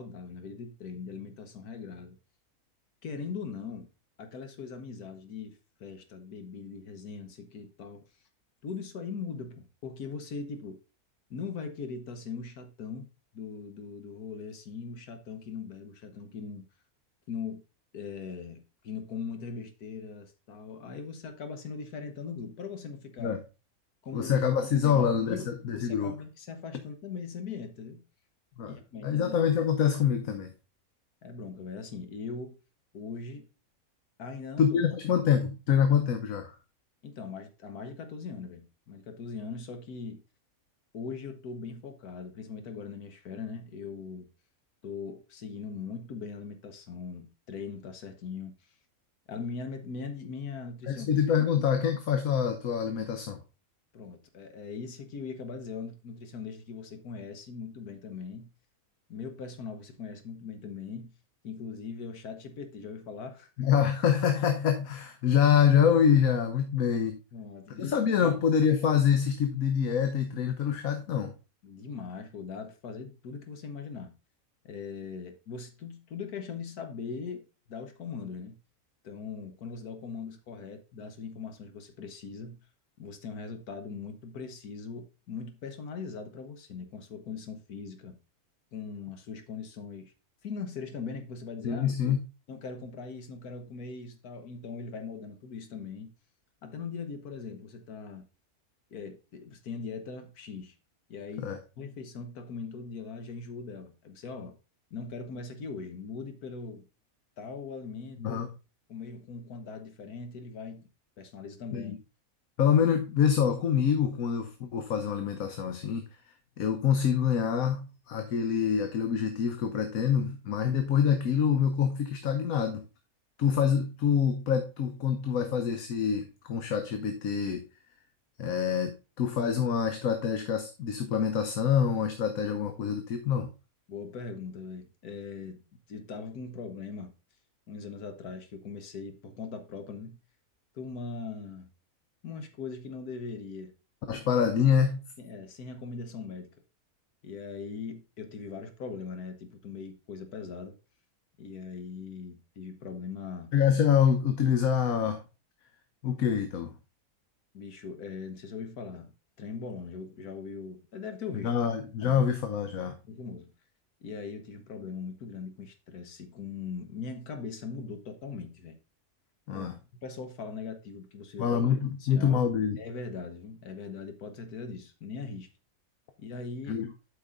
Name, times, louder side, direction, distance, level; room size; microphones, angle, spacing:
voice 1, 0.0-2.2 3.0-3.9 4.2-8.0 8.6-10.8 11.3-16.7 17.3-17.6 17.9-23.4 24.0-25.5 25.7-28.0 28.7-29.4 31.2-32.6 32.9-33.4 34.2-34.8 35.2-35.3 37.0-40.2 40.9-44.3 44.8-48.5 49.3-51.1 53.9-58.5 59.1-61.1 61.4-63.5 67.3-68.4 71.6-74.2 74.6-78.6 79.0-82.6 83.0-88.2 88.7-90.1 90.4-91.9 92.5-96.1 96.6-98.3 98.9-100.7 101.1-104.6 104.9-106.8 107.4-108.4 108.9-110.9 111.2-112.0 133.9-137.1 137.7-140.2 140.7-141.7 142.2-143.7 144.1-144.2 145.2-146.5 147.2-150.8 151.4-153.5 157.5-159.1 159.4-161.5 162.0-162.3 163.1-163.5 164.0-168.8 169.5-169.7 170.0-171.6 172.0-172.4 172.8-175.5 176.2-176.8, left 5 dB, 90° left, 1.7 m, -40 dB
voice 2, 24.1-26.1 28.6-28.8 29.0-30.5 34.6-36.5 50.9-53.4 63.6-67.2 67.8-71.3 91.6-92.2 101.4-101.6 108.2-108.5 111.7-112.0 112.6-116.0 116.6-122.8 123.4-127.6 128.4-133.5 144.1-145.0 153.5-155.2 156.0-156.7 161.4-163.0 169.5-169.8 171.4-172.8 176.7-176.9, left 8 dB, 70° left, 1.2 m, -26 dB
8.2 x 5.6 x 3.8 m
omnidirectional pair, 1.6 m